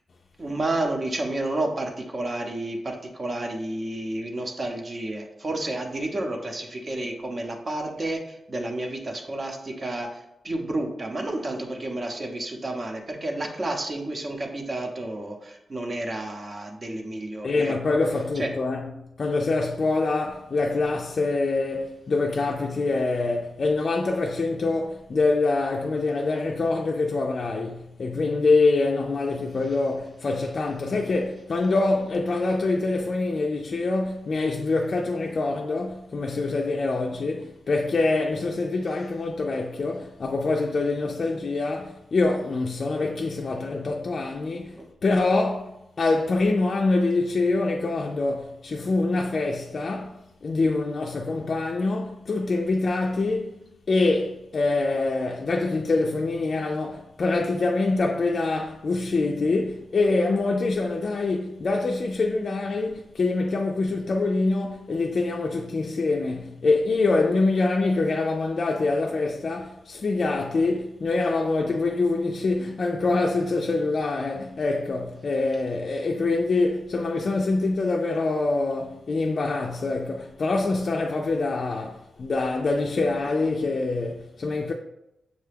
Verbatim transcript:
umano, diciamo, io non ho particolari, particolari nostalgie. Forse addirittura lo classificherei come la parte della mia vita scolastica più brutta, ma non tanto perché io me la sia vissuta male, perché la classe in cui sono capitato non era delle migliori, Eh, ma quello ecco. fa Cioè, tutto, eh. Quando sei a scuola, la classe dove capiti è, è il novanta per cento del, come dire, del ricordo che tu avrai. E quindi è normale che quello faccia tanto. Sai che quando hai parlato di telefonini al liceo mi hai sbloccato un ricordo, come si usa dire oggi, perché mi sono sentito anche molto vecchio a proposito di nostalgia. Io non sono vecchissimo, ho trentotto anni, però al primo anno di liceo ricordo ci fu una festa di un nostro compagno, tutti invitati e eh, dato che i telefonini erano praticamente appena usciti e molti dicevano dai dateci i cellulari che li mettiamo qui sul tavolino e li teniamo tutti insieme e io e il mio migliore amico che eravamo andati alla festa sfigati, noi eravamo tipo gli unici ancora senza cellulare, ecco, e, e quindi insomma mi sono sentito davvero in imbarazzo, ecco, però sono storie proprio da, da, da liceali che insomma in que-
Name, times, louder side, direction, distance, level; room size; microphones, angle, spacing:
voice 1, 0.4-17.7 18.4-18.5 44.8-44.9, right 2 dB, 40° right, 0.7 m, -31 dB
voice 2, 17.4-53.6 53.9-84.7, left 3 dB, 50° left, 0.3 m, -25 dB
6.5 x 2.2 x 3.3 m
cardioid pair, 95°, 0 cm